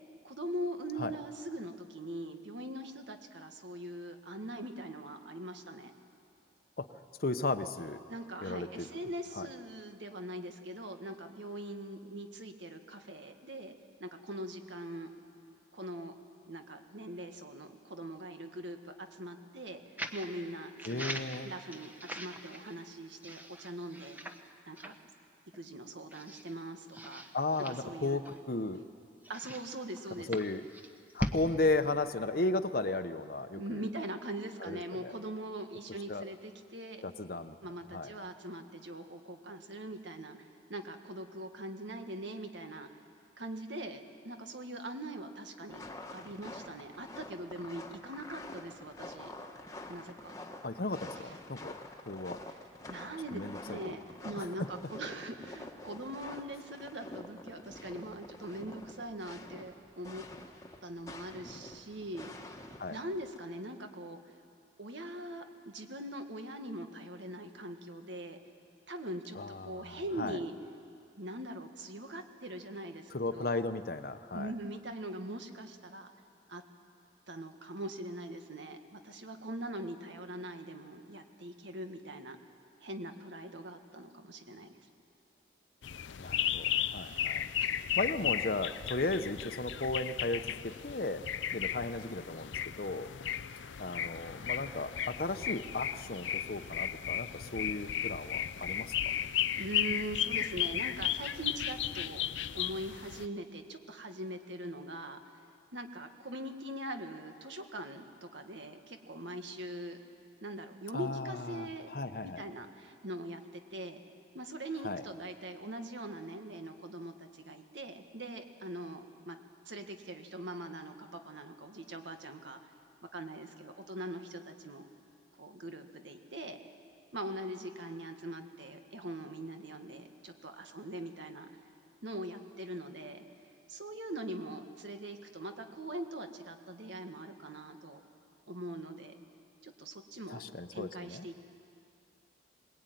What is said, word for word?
子供を産んはい。だすぐの時に、病院の人たちからそういう案内みたいのはありましたね。あ、そういうサービスなんか、はい、やられてるってことですか？はい。エスエヌエス ではないですけど、なんか病院についてるカフェで、なんかこの時間、このなんか年齢層の子供がいるグループ集まって、もうみんなそのラええ。フに集まってお話しして、お茶飲んで、なんか育児の相談してますとか、なんああ、なんかかそういう、トークあ、そうそうですそうなんかです。そういう、運んで話すよ、なんか映画とかであるような、よくみたいな感じですかね。あれですかね。もう子供を一緒にちょっとした連れてきて、雑談みたいな、ママたちはい。は集まって情報交換するみたいな、なんか孤独を感じないでねみたいな感じで、なんかそういう案内は確かにありましたね。あったけど、でもい行かなかったです、私。なぜか。あ、行かなかったんですか？なんか、それはちょっとなんでですかめんどくさいというね。か。まあなんかこ子供産んですぐだった時は確かにまあちょっとめんどくさいなって思ったのもあるし、はい。なんですかね、なんかこう、親自分の親にも頼れない環境で、多分ちょっとこうああ、はい。変に、なんだろう、強がってるじゃないですプロプライけど、ドみたいな、はい。うん、みたいのがもしかしたらあったのかもしれないですね。私はこんなのに頼らないでもやっていけるみたいな変なプライドがあったのかもしれないです。なるほど。はいはい。まあ今もじゃあ、とりあえず一応その公園に通い続けて、でも大変な時期だと思うんですけど、あの、まあなんか新しいアクションを起こそうかなとか、なんかそういうプランはありますか？うーん、そうですね。なんか最近ちらっと思い始めて、ちょっと始めてるのが、なんかコミュニティにある図書館とかで結構毎週、なんだろう、読み聞かせああ、はいはいはい。みたいなのをやってて、まあそれに行くとはい。大体同じような年齢の子供たちがいて、で、あの、まあ連れてきてる人、ママなのかパパなのかおじいちゃんおばあちゃんかわかんないですけど、大人の人たちもこうグループでいて、まあ、同じ時間に集まって絵本をみんなで読んでちょっと遊んでみたいなのをやってるので、そういうのにも連れて行くとまた公園とは違った出会いもあるかなと思うので、ちょっとそっちも確かにそう展ですよね。開してい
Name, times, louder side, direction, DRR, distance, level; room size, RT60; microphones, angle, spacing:
voice 1, 0.2-5.9 8.1-13.7 14.0-15.1 15.7-16.2 16.5-21.2 21.4-24.2 24.6-24.9 25.5-27.2 27.7-28.2 29.3-30.3 33.5-37.0 37.6-43.0 43.4-45.8 46.1-49.3 49.9-50.3 51.2-51.3 52.5-52.6 52.9-60.2 60.8-64.2 64.8-68.4 68.9-70.5 71.2-73.6 74.3-76.1 76.5-76.6 77.3-82.4 82.8-84.8 87.6-87.9 99.1-102.2 102.5-110.0 110.4-111.9 112.2-114.0 114.3-119.4 119.6-122.6 123.1-124.9 125.3-126.6 127.1-131.5 132.0-133.2 133.7-138.0 138.5-139.1 139.6-140.4 140.7-141.4, right 1 dB, 80° right, 6 dB, 1.8 m, -42 dB
voice 2, 7.2-8.0 8.4-8.9 9.4-9.5 20.8-21.5 27.3-28.8 30.3-30.6 31.1-33.8 34.6-35.1 36.1-36.2 37.0-37.6 37.9-38.1 50.6-51.8 52.1-52.4 53.3-53.9 54.4-54.5 62.8-63.0 69.4-70.4 73.1-74.5 86.2-87.4 88.0-93.1 93.8-99.1 110.9-112.4 114.8-115.0 140.3-141.3, left 2 dB, 50° left, 10 dB, 0.8 m, -35 dB
sound 1, 20.0-20.3 20.8-22.8 23.2-24.5 24.8-25.0 25.5-25.6 26.1-26.5 26.9-28.6 29.2-31.4, equal, 10° right, 0.9 m, -41 dB
sound 2, 45.7-63.4, left 1 dB, 20° left, 1.3 m, -48 dB
sound 3, 85.8-103.3, left 10 dB, 85° left, 0.5 m, -35 dB
21.5 x 20.5 x 9.3 m, 2.4 s
head